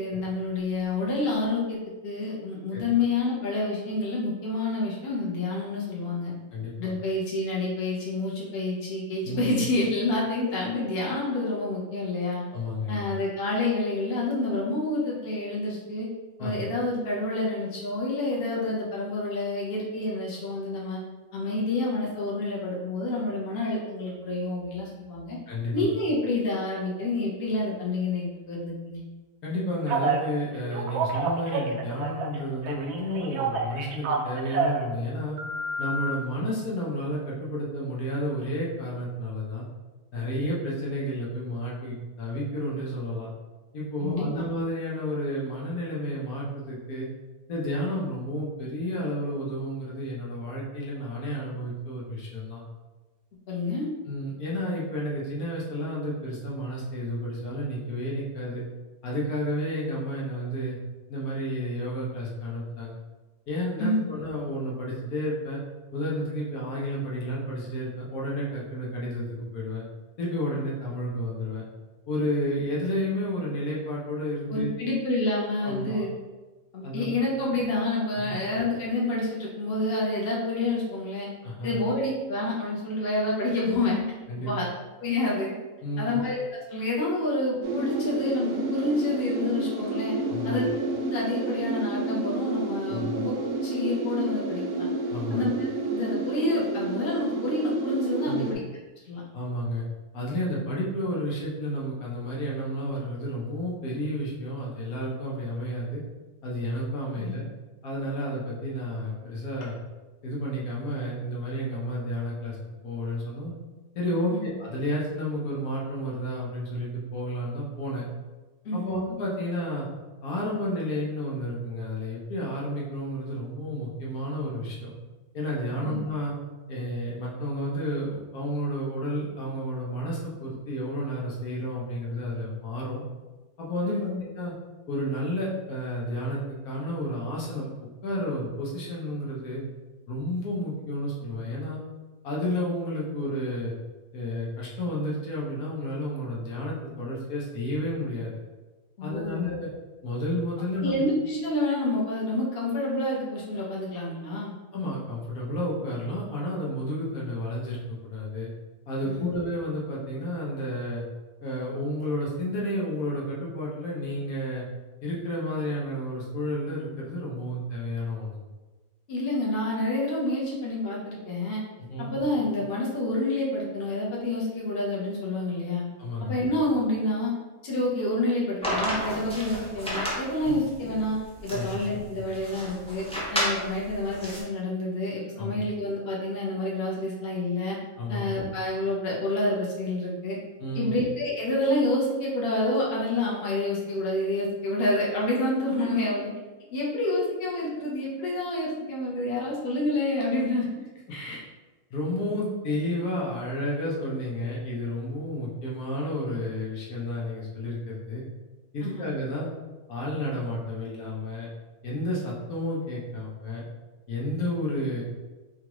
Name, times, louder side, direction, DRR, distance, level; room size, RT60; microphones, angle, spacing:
voice 1, 0.0-6.3 6.8-12.4 12.9-16.1 16.4-21.0 21.3-25.4 25.7-29.0 44.0-44.4 53.5-53.9 63.8-64.0 74.5-76.1 76.7-81.3 81.6-84.1 84.5-84.6 85.0-85.5 86.0-90.1 90.4-90.7 91.0-93.3 93.6-94.9 95.3-98.6 99.1-99.2 107.1-107.4 114.3-114.5 118.6-119.0 125.8-126.0 133.8-134.2 149.0-149.5 150.8-154.5 159.0-159.4 169.1-171.6 172.0-175.8 176.3-177.3 177.6-183.0 183.3-187.8 188.1-190.4 190.7-196.3 196.7-200.7 201.1-201.4 208.8-209.1, left 2 dB, 45° left, -6 dB, 1.1 m, -28 dB
voice 2, 6.5-6.9 9.2-9.5 12.5-13.0 16.4-16.5 25.5-25.7 29.4-35.4 35.8-39.6 40.1-43.3 43.7-47.1 47.5-52.6 54.1-58.6 59.0-60.8 61.1-63.0 63.5-65.6 65.9-69.8 70.2-71.6 72.1-74.7 75.6-76.1 76.8-77.1 78.1-78.3 81.4-81.8 84.3-84.5 85.8-86.2 90.3-90.6 92.9-93.1 95.1-95.4 98.2-98.5 99.3-99.8 100.1-106.0 106.4-107.4 107.8-109.8 110.2-112.6 112.8-113.5 113.9-118.1 118.7-119.8 120.2-124.9 125.3-126.3 126.7-133.0 133.6-134.0 134.2-134.5 134.9-136.4 136.6-137.7 138.0-139.6 140.1-141.8 142.2-143.7 144.1-148.3 149.0-149.7 150.0-151.0 154.7-158.5 158.9-161.0 161.4-164.6 165.0-168.4 171.8-172.1 176.0-176.4 180.4-180.5 181.5-181.7 185.4-185.5 188.0-188.2 190.6-190.9 201.3-201.4 201.9-208.2 208.7-209.5 209.9-211.5 211.8-213.6 214.1-215.0, equal, 80° left, -4 dB, 1.3 m, -31 dB
Telephone, 29.9-30.2 30.7-32.4 32.6-34.8 35.4-36.1, right 4 dB, 65° right, 0.7 m, -28 dB
sound 1, 87.6-98.5, right 2 dB, 80° right, 1.1 m, -30 dB
sound 2, 178.6-184.4, equal, 5° left, 0.4 m, -32 dB
5.0 x 2.4 x 3.0 m, 1.2 s
omnidirectional pair, 1.5 m